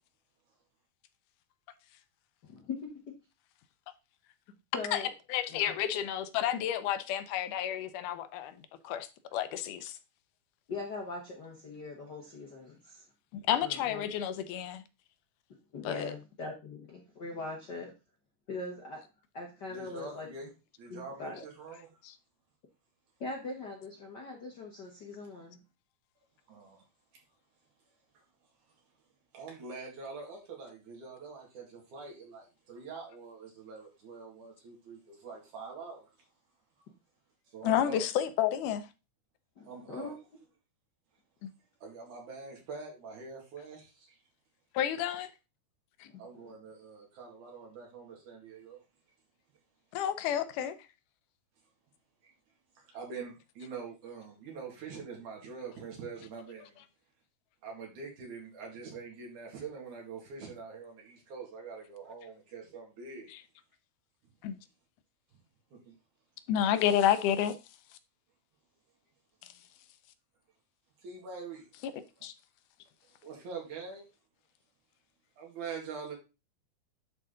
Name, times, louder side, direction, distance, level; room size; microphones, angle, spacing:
voice 1, 2.4-2.9 4.7-5.1 5.5-5.7 10.7-13.1 13.6-14.0 15.7-17.9 18.5-19.0 19.3-20.3 20.9-21.4 23.2-25.6 39.6-40.2 46.0-46.6, left 3 dB, 55° left, 1.2 m, -41 dB
voice 2, 4.9-10.0 13.5-14.8 15.8-16.1 22.0-22.2 37.6-38.9 44.7-45.3 46.0-46.1 49.9-50.8 63.3-63.4 64.4-64.6 66.5-67.6 71.9-72.3, left 10 dB, 80° left, 2.2 m, -30 dB
voice 3, 19.7-20.5 20.8-21.9 26.5-26.8 29.3-36.1 37.5-38.0 39.7-40.1 41.8-44.2 46.2-48.8 52.2-52.3 52.8-56.7 57.6-63.3 65.7-65.9 71.0-71.6 73.2-74.0 75.4-76.1, right 5 dB, 70° right, 3.7 m, -44 dB
10.5 x 3.9 x 3.8 m
omnidirectional pair, 3.6 m